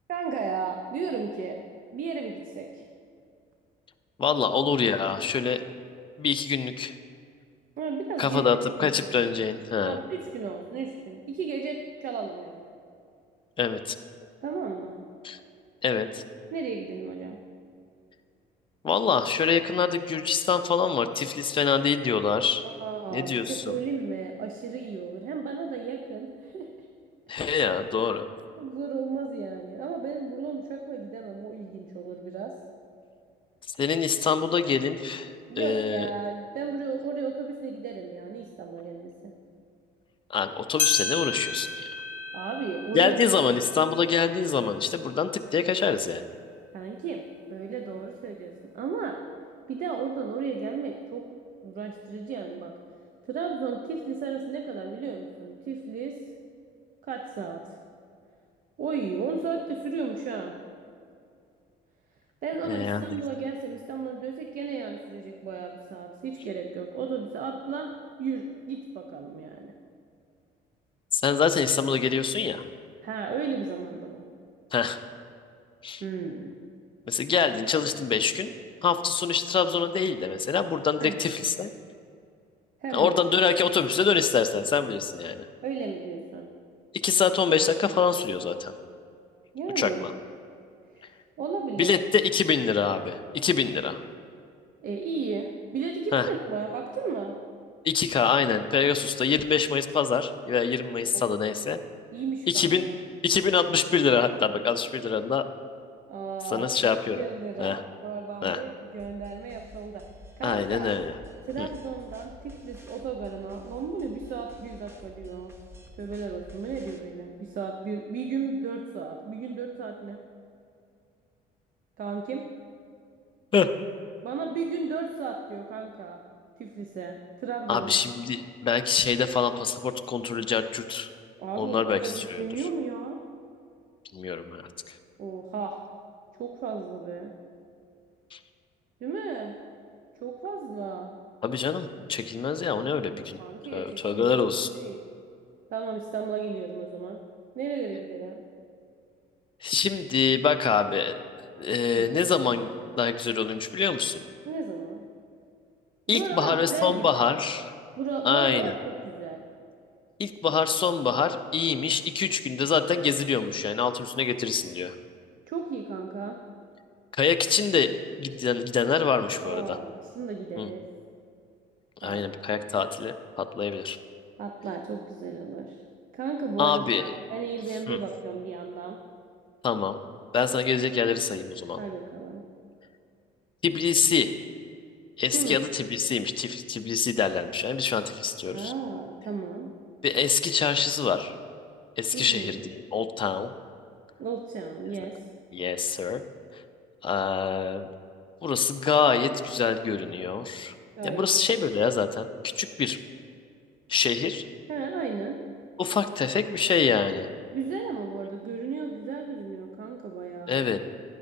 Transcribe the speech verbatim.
Kanka ya diyorum ki bir yere mi gitsek? Valla olur ya. Şöyle bir iki günlük Ha, biraz kafa dağıtıp gezelim. kaçıp döneceğin. Ha, Ha. üç gün olsun, üç gün. İki gece kalalım yani. Evet. Tamam mı? Evet. Nereye gidelim hocam? Valla şöyle yakınlarda Gürcistan falan var. Tiflis fena değil diyorlar. Ne Aa, bir şey diyorsun? söyleyeyim mi? Aşırı iyi olur. Hem bana da yakın. He ya, doğru. Çok zor olmaz yani. Ama ben buradan uçakla gidemem. O ilginç olur biraz. Senin İstanbul'a gelip Yok ya. eee, Ben buraya, oraya otobüsle giderim yani. İstanbul'a gelmesi. abi otobüsle ne uğraşıyorsun ya? Abi oraya Geldiğin zaman İstanbul'a geldiğin zaman işte buradan tık diye kaçarız yani. kanki öyle doğru söylüyorsun. Ama bir de oradan oraya gelmek çok uğraştırıcı yani bak. Trabzon Tiflis arası ne kadar biliyor musun? Tiflis kaç saat? Oy on saat de sürüyormuş ha. Ben ama He yani. İstanbul'a gelsem İstanbul'a dönsek gene yani sürecek bayağı bir saat. Hiç gerek yok. Otobüse atla yürü git bakalım yani. Sen zaten İstanbul'a geliyorsun ya. Ha öyle bir zamanda. Heh. Hmm. Mesela geldin çalıştın beş gün. Hafta sonu işte Trabzon'a değil de mesela buradan direkt Heh. Tiflis'e. Ha, Hemen. oradan dönerken otobüse dön istersen, sen bilirsin yani. Öyle mi diyorsun? iki saat on beş dakika falan sürüyor zaten uçakla. Yani olabilir. Bilet de iki bin lira abi. iki bin lira. E iyi. Bilet iki Heh. bilet mi? Baktın mı? iki K aynen. Pegasus'ta yirmi beş Mayıs pazar veya yirmi Mayıs salı neyse. İyiymiş iki bin, kanka. iki bin altmış bir lira, hatta bak altmış bir lirada sana Aa, şey yapıyorum. altmış bir Heh. lira. Oradan Heh. bir gönderme yapıldı. Aynen Kanka, öyle. Hı. Trabzon'dan Tiflis otogarına lan bu ne bir saat bir dakika diyor. Tövbeler olsun. Ne diyor böyle? Bir saat bir, bir gün dört saat. Bir gün dört saat ne? Kankim. Heh. Bana bir gün dört saat diyor kanka. Tiflis'e. Abi Trabzon'a. şimdi belki şeyde falan pasaport kontrolü cart curt. Abi o Onlar belki kadar istemiyor sürüyordur. mu ya? Bilmiyorum artık. Oha. Çok fazla be. Değil mi? Çok fazla. Abi canım çekilmez ya, o ne öyle bir gün. Kanki Tövbe, tövbeler çekilmez gibi olsun. değil. Tamam İstanbul'a geliyorum o zaman. Nerelere gidelim? Şimdi bak abi, e, ne zaman daha güzel oluyormuş biliyor musun? Ne zaman? İlkbahar ve Buralar güzel ya. sonbahar. Bura, Aynen. oralar çok güzel. İlkbahar sonbahar iyiymiş. iki üç günde zaten geziliyormuş yani, altın üstüne getirirsin diyor. Çok iyi kanka. Kayak için de giden, gidenler varmış bu arada. Aa, aslında Hı. gideriz. Aynen, bir kayak tatili patlayabilir. Atlar çok güzel olur. Kanka bu arada Abi ben Airbnb hı, bakıyorum bir yandan. tamam. Ben sana gezecek yerleri sayayım o zaman. Hadi bakalım. Tbilisi. Eski Hı. adı Tbilisi'ymiş. Tif- Tbilisi derlermiş. Yani biz şu an Tiflis diyoruz. Aa, tamam. Bir eski çarşısı var. Hı. Eskişehir değil. Old Town. Old Town, yes. Yes sir. Ee, burası gayet güzel görünüyor. Ya Gayet burası şey güzel. böyle ya zaten. Küçük bir şehir. Ha, aynen. Ufak tefek bir şey yani. Güzel ama bu arada görünüyor, güzel görünüyor kanka bayağı. Evet.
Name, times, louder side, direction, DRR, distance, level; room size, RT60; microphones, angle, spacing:
voice 1, 0.1-1.6 1.9-2.9 7.8-8.5 8.8-9.1 9.8-12.7 14.4-15.0 16.5-17.4 22.6-26.9 28.6-32.5 35.5-39.3 42.3-43.2 46.7-47.2 47.5-49.2 49.7-51.3 51.6-52.7 53.3-56.2 57.0-57.8 58.8-60.5 62.4-67.9 68.2-69.7 73.0-74.2 76.0-76.5 81.0-81.3 82.8-83.2 85.6-86.5 89.5-90.1 90.9-91.1 91.4-91.9 94.8-97.4 101.1-101.2 102.1-103.0 106.1-106.7 107.1-110.0 110.4-110.9 111.4-115.5 116.0-120.2 122.0-122.5 124.2-126.2 126.6-127.9 131.4-133.2 135.2-135.8 136.4-137.3 139.0-139.6 140.2-141.1 143.1-144.4 144.8-145.0 145.7-147.2 147.6-148.4 151.9-152.1 154.5-155.0 156.1-157.3 158.0-159.4 165.5-166.4 169.4-170.8 172.0-172.2 174.4-175.8 176.1-179.0 181.8-182.4 185.3-185.6 188.5-189.7 192.1-192.6 194.2-195.3 201.0-201.2 204.7-205.4 207.5-210.7, right 5 dB, 55° right, 4 dB, 0.6 m, -34 dB
voice 2, 4.2-5.6 6.2-7.0 8.2-10.0 13.6-14.0 15.2-15.4 15.8-16.2 18.8-22.6 23.1-23.8 27.3-28.2 33.7-36.1 40.3-41.9 42.9-46.2 62.6-63.1 71.1-72.6 74.7-75.0 75.8-76.0 77.1-78.5 78.8-81.7 82.9-85.5 87.0-88.7 89.8-90.1 91.8-94.0 96.1-96.3 97.8-101.8 102.5-102.9 103.2-105.4 106.5-107.3 107.6-107.8 108.4-108.6 110.4-111.1 111.6-111.7 123.5-123.7 127.7-131.1 131.6-132.4 134.1-135.0 138.3-138.4 141.4-143.4 143.7-144.7 149.6-151.2 151.6-152.7 153.0-154.2 156.1-157.7 158.2-158.7 160.2-164.9 167.2-169.8 170.6-170.7 172.0-174.0 176.6-177.1 177.9-178.0 179.6-180.0 180.3-181.8 183.6-184.3 185.2-188.7 190.0-191.3 192.0-193.5 195.5-196.2 197.0-197.9 198.4-200.7 201.0-202.3 202.6-203.0 203.9-204.4 205.8-207.3 210.5-210.8, left 6 dB, 30° left, 9 dB, 0.5 m, -25 dB
sound 1, 40.8-45.4 45.9-46.0 46.8-46.9 47.9-48.0, left 6 dB, 10° left, 1.0 m, -32 dB
sound 2, 109.0-117.0, left 1 dB, 15° right, 0.9 m, -49 dB
12.0 x 9.7 x 2.6 m, 2.4 s
cardioid pair, 110°, 17 cm